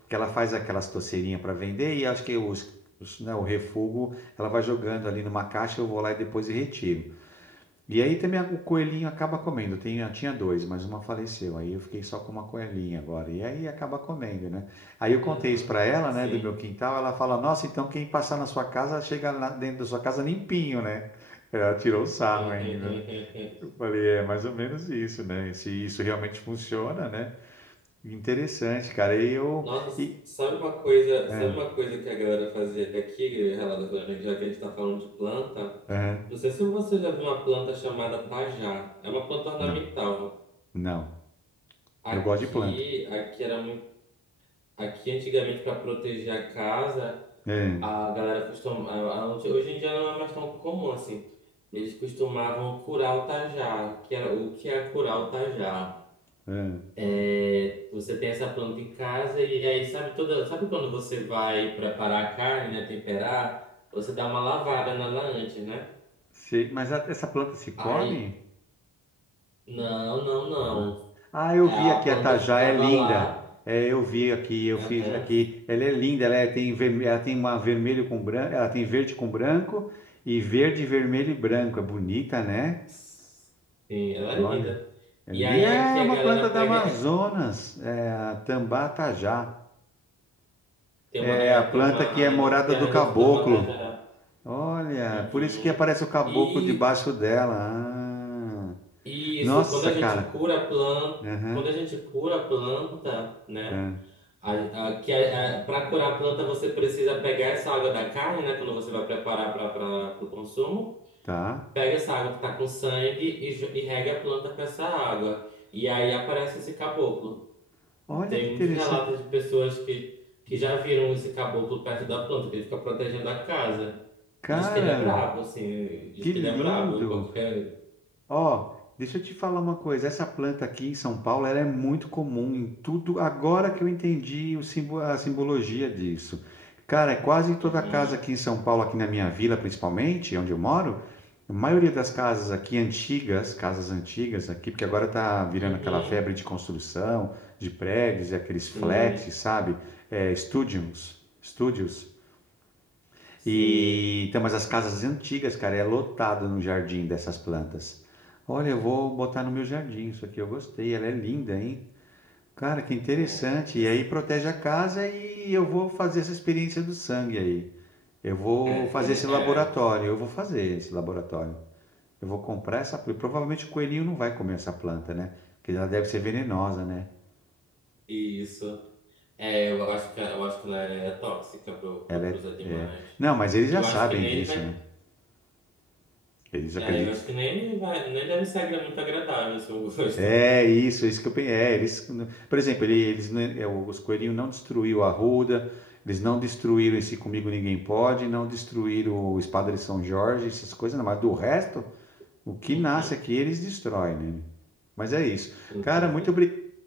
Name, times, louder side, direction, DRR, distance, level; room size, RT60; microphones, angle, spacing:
voice 1, 0.1-2.6 3.0-7.6 7.9-23.0 23.6-27.7 28.0-29.7 30.0-30.1 31.3-31.5 35.9-36.2 39.6-39.8 40.7-41.1 42.1-42.8 47.5-47.8 56.5-56.8 66.4-68.3 70.6-70.9 71.3-73.2 73.7-82.8 84.3-84.7 85.3-89.5 91.2-93.6 94.4-98.7 99.2-100.2 101.2-101.7 103.7-104.0 111.3-111.6 118.1-119.0 124.4-125.2 126.2-127.2 128.3-128.7 129.0-141.2 141.5-151.1 151.4-152.0 153.2-161.8 162.6-167.6 168.2-171.6 172.2-175.3 175.7-177.0 182.1-184.7 186.5-187.1 190.2-201.8 202.5-204.4 205.0-206.5, equal, 5° left, 3 dB, 1.2 m, -27 dB
voice 2, 15.2-15.7 16.2-16.4 22.3-23.5 29.6-30.0 30.4-35.8 36.3-40.4 42.0-42.3 42.5-43.8 44.8-47.2 47.8-51.2 51.7-56.0 57.0-63.6 63.9-65.9 67.8-68.2 69.7-71.0 71.6-73.4 74.8-75.3 83.2-83.3 83.9-84.8 85.3-87.0 91.1-94.0 95.1-95.8 96.3-96.8 99.0-101.2 101.5-103.8 104.4-110.9 111.7-117.4 118.1-120.1 120.5-124.0 124.5-127.7 137.6-138.2 145.6-146.2 148.7-149.2 153.5-154.0 163.1-163.4 163.8-163.9 168.7-169.7 178.1-178.8 179.4-183.1 183.7-184.7 186.8-190.3 202.7-203.1 205.7-206.3, right 1 dB, 15° right, -2 dB, 1.8 m, -29 dB
14.0 x 7.0 x 2.5 m, 0.74 s
cardioid pair, 50°, 47 cm